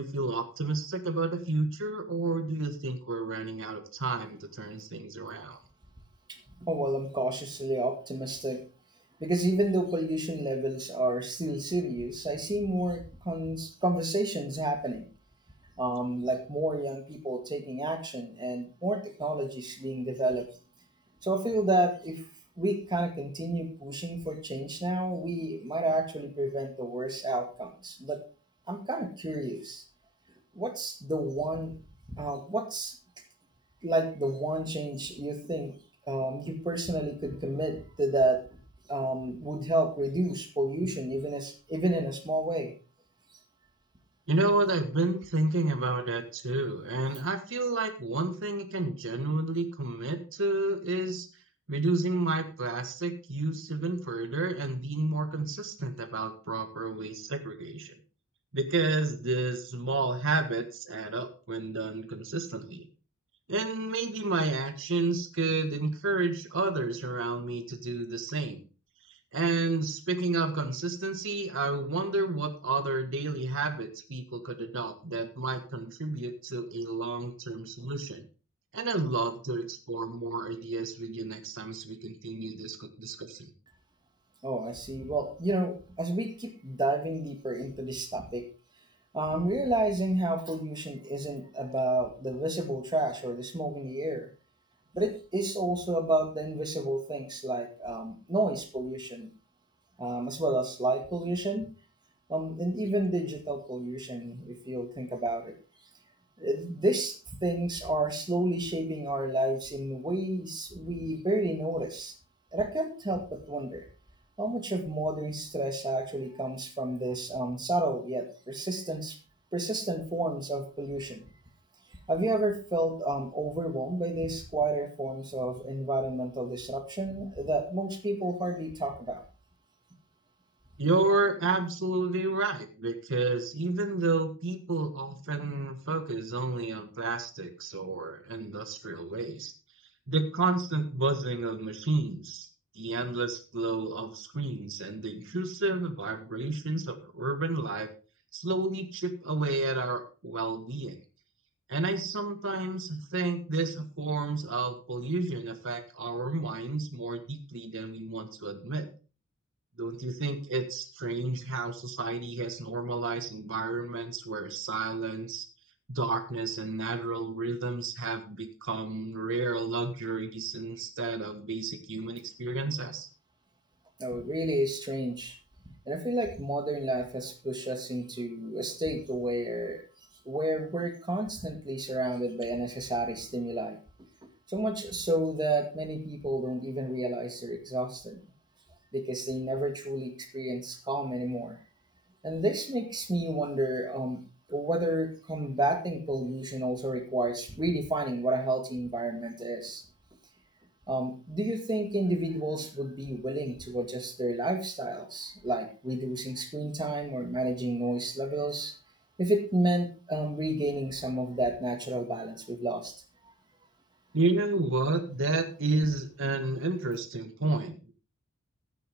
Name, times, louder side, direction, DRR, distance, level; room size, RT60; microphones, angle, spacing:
voice 1, 0.0-5.6 44.3-51.3 51.7-57.9 58.5-62.9 63.5-68.6 69.3-78.2 78.7-83.5 130.8-139.5 140.1-142.5 142.7-147.9 148.3-151.0 151.7-158.9 159.8-165.4 165.9-173.1 214.1-217.9, right 3 dB, 60° right, 7 dB, 1.6 m, -31 dB
voice 2, 6.6-8.6 9.2-15.1 15.8-20.5 21.2-22.2 22.6-28.2 28.7-29.8 30.5-31.8 32.2-32.9 33.8-35.7 36.0-38.4 38.9-42.7 84.4-88.4 89.1-94.3 94.9-99.3 100.0-101.7 102.3-105.5 106.4-112.1 112.5-113.8 114.4-119.2 119.5-121.2 122.1-129.2 174.0-175.3 175.9-179.8 180.3-183.8 184.5-188.2 188.9-191.6 192.2-194.2 194.5-199.8 200.9-208.7 209.2-212.9, right 1 dB, 20° right, 5 dB, 2.0 m, -31 dB
14.0 x 9.3 x 3.6 m, 0.33 s
head